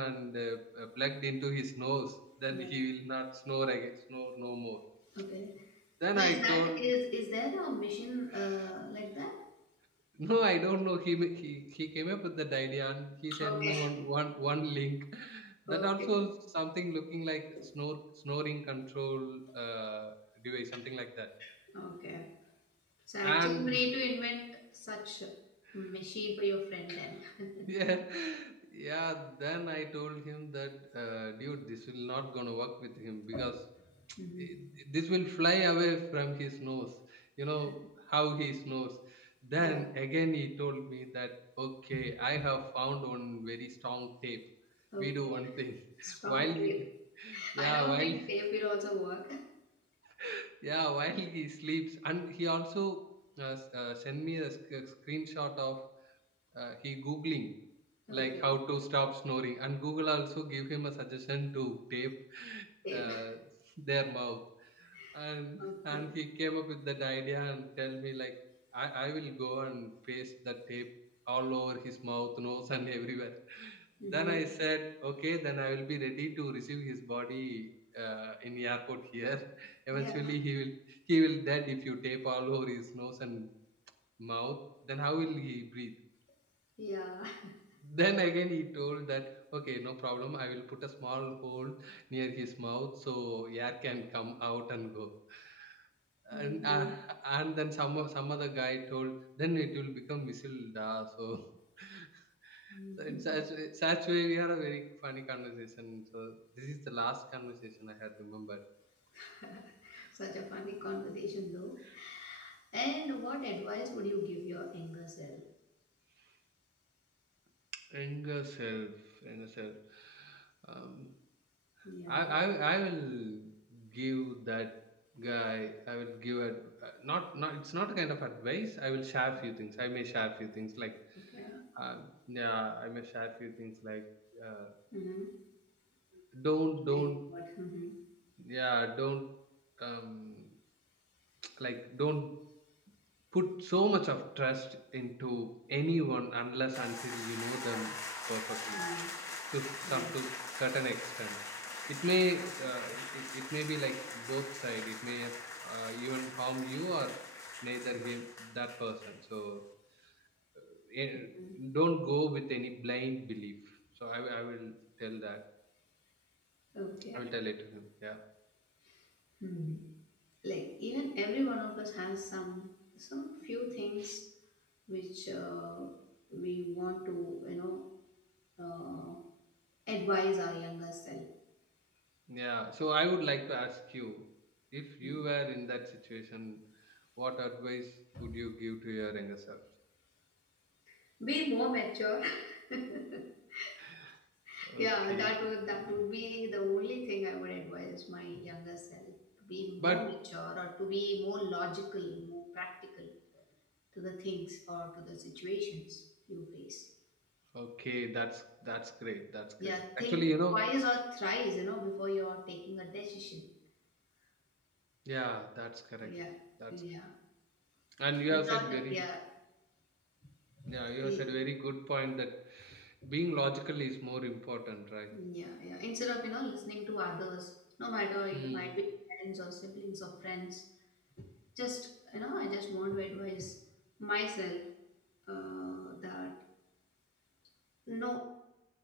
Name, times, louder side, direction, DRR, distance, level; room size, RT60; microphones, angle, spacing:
voice 1, 0.0-4.8 6.0-6.8 8.3-8.4 10.2-18.0 18.2-20.2 20.4-21.3 23.2-23.8 27.7-33.6 34.4-44.4 45.0-46.7 47.2-48.2 50.2-55.9 56.5-57.5 58.1-63.4 63.8-64.4 64.8-65.6 65.8-70.9 71.3-73.8 74.1-77.7 77.9-80.7 81.1-83.5 84.2-85.9 87.8-95.8 96.3-101.4 101.8-102.1 102.4-108.6 110.0-110.1 117.7-121.1 122.1-124.8 125.2-131.0 131.8-134.1 134.3-134.7 136.1-137.2 138.4-139.4 139.8-140.5 141.6-142.4 143.3-148.0 148.3-148.8 149.5-151.4 151.9-157.3 157.6-159.7 160.6-161.3 161.6-163.5 164.0-165.5 167.1-168.3 174.1-174.2 182.3-184.2 184.7-186.6 187.2-189.6 193.8-194.1 194.7-195.3 199.8-200.2 207.5-210.5 215.1-216.1 216.6-216.7 218.0-219.0 220.7-225.2 228.3-228.8, right 2 dB, 60° right, 7 dB, 0.9 m, -36 dB
voice 2, 5.1-5.7 6.1-9.4 13.3-13.9 15.7-16.2 17.6-17.7 21.4-22.3 23.1-25.3 25.7-27.7 33.3-33.5 34.2-34.6 39.6-39.8 41.9-42.0 42.3-42.4 44.9-45.4 46.0-46.8 47.3-49.4 58.1-58.4 62.8-63.3 64.9-65.2 65.6-66.1 74.0-74.4 79.9-80.3 86.8-87.6 96.3-96.9 102.7-103.4 109.1-115.4 121.8-122.3 131.2-131.6 134.9-135.4 136.9-138.0 148.8-149.1 149.8-150.1 161.3-161.6 166.7-167.3 168.9-169.0 169.4-169.8 170.4-172.7 173.0-174.2 174.9-175.9 176.3-177.8 178.6-179.2 179.9-181.3 185.0-185.2 188.1-188.3 190.9-193.8 194.5-199.2 199.4-203.4 203.9-206.0 206.3-206.8 209.6-210.2 210.5-213.4 216.0-216.4 216.7-217.2 218.3-219.2 220.6-221.2 223.0-223.1 225.1-228.8 229.1-230.6 231.2-231.3 231.6-233.6 234.0-234.7 235.3-236.4 237.9-238.2, left 2 dB, 55° left, -1 dB, 1.9 m, -38 dB
sound 1, 146.7-159.4, left 3 dB, 15° left, 0.8 m, -43 dB
22.0 x 8.0 x 2.6 m, 0.90 s
head